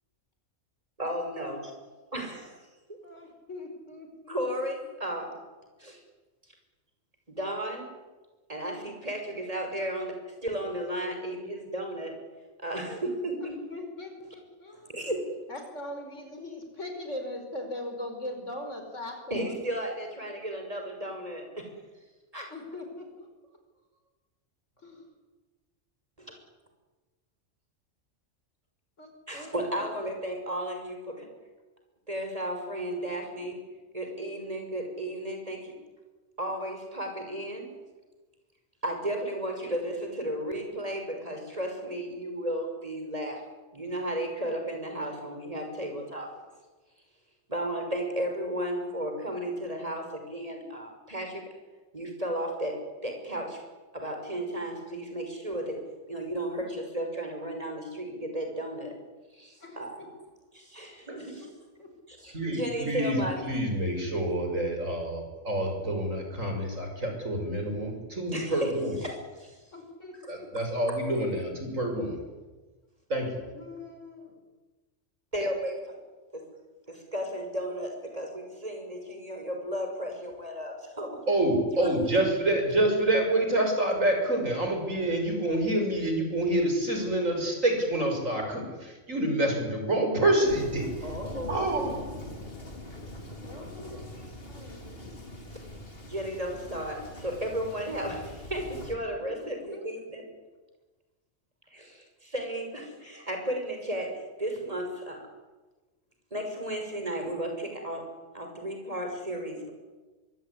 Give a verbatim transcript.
Oh, no. Corey, um, Don, and I see Patrick is out there on the, still on the line eating his donut. Uh, That's the only reason he's picketing is because they were going to give donuts after. He's still out there trying to get another donut. Well, I want to thank all of you for. There's our friend Daphne. Good evening, good evening. Thank you always popping in. I definitely want you to listen to the replay because trust me, you will be laughing. You know how they cut up in the house when we have table topics. But I want to thank everyone for coming into the house again. Uh, Patrick, you fell off that, that couch about ten times. Please make sure that you know you don't hurt yourself trying to run down the street and get that donut. Uh, please, Jenny, please, my, please make sure that uh, all donut comments are kept to a minimum. Two per room. that, that's all we doing now. Two per room. Thank you. Stay away from discussing donuts because we've seen that you, your, your blood pressure went up. So. Oh, oh, just for that, just for that, wait till I start back cooking. I'm gonna be there and you gonna hear me and you gonna hear the sizzling of the steaks when I start cooking. You done messed with the wrong person, it did. Oh. Jenny, don't start. So everyone have enjoy the rest of your evening. Same. I put in the chat this month, uh, next Wednesday night, we're going to kick out our three-part series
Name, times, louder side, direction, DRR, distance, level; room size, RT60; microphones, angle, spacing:
voice 1, 1.0-1.7 2.1-2.6 4.3-5.3 5.8-6.0 7.3-7.9 8.5-12.2 12.6-13.6 14.9-15.2 19.3-21.7 22.3-22.5 29.3-31.3 32.1-33.6 33.9-35.7 36.4-37.7 38.8-43.4 43.7-46.3 47.5-51.4 51.9-53.6 53.9-55.8 56.1-58.9 59.3-60.0 60.5-61.5 62.1-63.4 68.3-68.7 69.0-69.6 75.3-76.0 76.3-76.4 76.9-81.2 81.8-81.9 91.0-91.7 93.6-94.0 96.0-100.2 101.7-105.3 106.3-109.7, right 1 dB, 30° right, 4 dB, 6.2 m, -34 dB
voice 2, 3.0-4.5 13.4-14.9 15.5-19.6 22.5-23.1 24.8-25.0 29.0-29.9 59.6-60.1 61.8-61.9 69.7-71.2 73.5-74.4 93.4-94.8 99.4-99.8, left 1 dB, 70° left, 5 dB, 5.6 m, -41 dB
voice 3, 62.3-69.0 70.3-72.2 73.1-73.4 81.3-90.9 91.5-92.1, right 1 dB, 85° right, 4 dB, 6.6 m, -27 dB
Thunder, 90.4-98.9, left 1 dB, 45° left, 3.6 m, -42 dB
24.0 x 23.5 x 9.9 m, 1.2 s
omnidirectional pair, 1.3 m